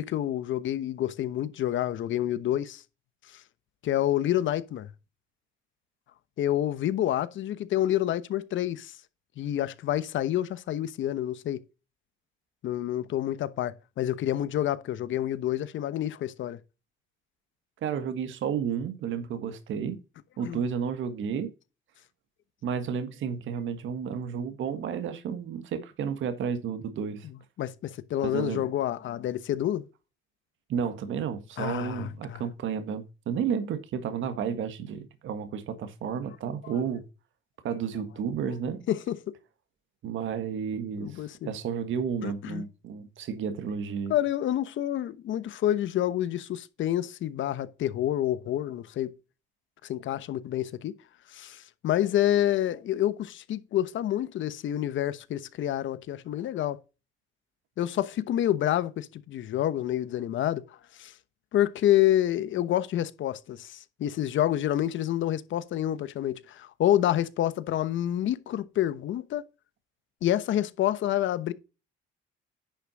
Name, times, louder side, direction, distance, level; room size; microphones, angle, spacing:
voice 1, 0.0-2.8 3.8-4.9 6.4-9.0 9.4-11.6 12.6-16.6 20.4-20.6 27.6-29.9 31.6-32.4 36.6-36.7 38.9-39.3 41.0-41.5 42.2-42.6 44.1-49.1 49.8-50.9 51.3-56.8 57.8-60.6 61.0-61.1 61.5-69.4 70.2-71.5, left 12 dB, 75° left, 1.0 m, -28 dB
voice 2, 17.8-20.0 20.4-21.5 22.6-27.3 28.2-28.7 30.7-37.0 37.6-38.8 40.0-44.1, right 7 dB, 75° right, 1.7 m, -32 dB
10.0 x 6.0 x 4.2 m
cardioid pair, 90°, 20 cm